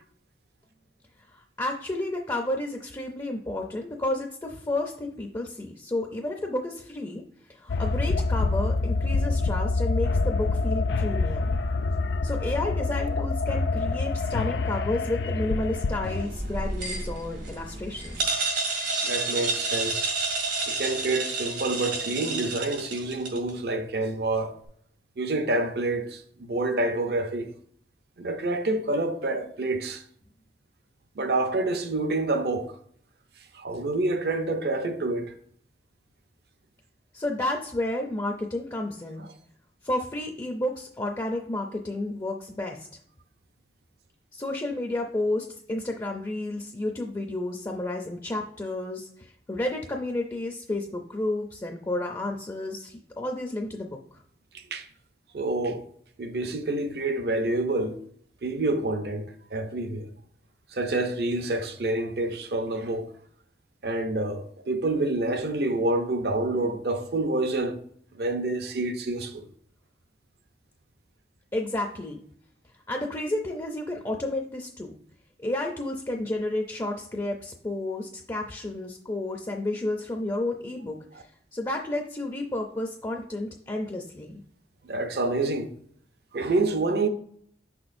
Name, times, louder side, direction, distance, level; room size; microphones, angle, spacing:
voice 1, 1.3-7.2 7.5-11.6 12.2-18.4 37.1-39.3 39.8-42.9 44.3-54.0 71.5-72.2 72.9-74.9 75.4-84.4, left 1 dB, 20° left, 0.4 m, -31 dB
sound 1, 7.7-16.3, left 3 dB, 75° left, 0.4 m, -26 dB
sound 2, 16.0-23.5, right 3 dB, 85° right, 2.2 m, -30 dB
voice 2, 19.0-20.1 20.7-24.6 25.2-27.5 28.2-30.0 31.1-32.8 33.5-35.3 39.2-39.3 54.5-54.9 55.3-55.9 56.2-58.0 58.4-60.1 60.7-63.1 63.8-67.8 68.1-69.5 84.8-85.7 86.3-87.1, right 2 dB, 60° right, 0.6 m, -28 dB
6.3 x 6.0 x 2.6 m
head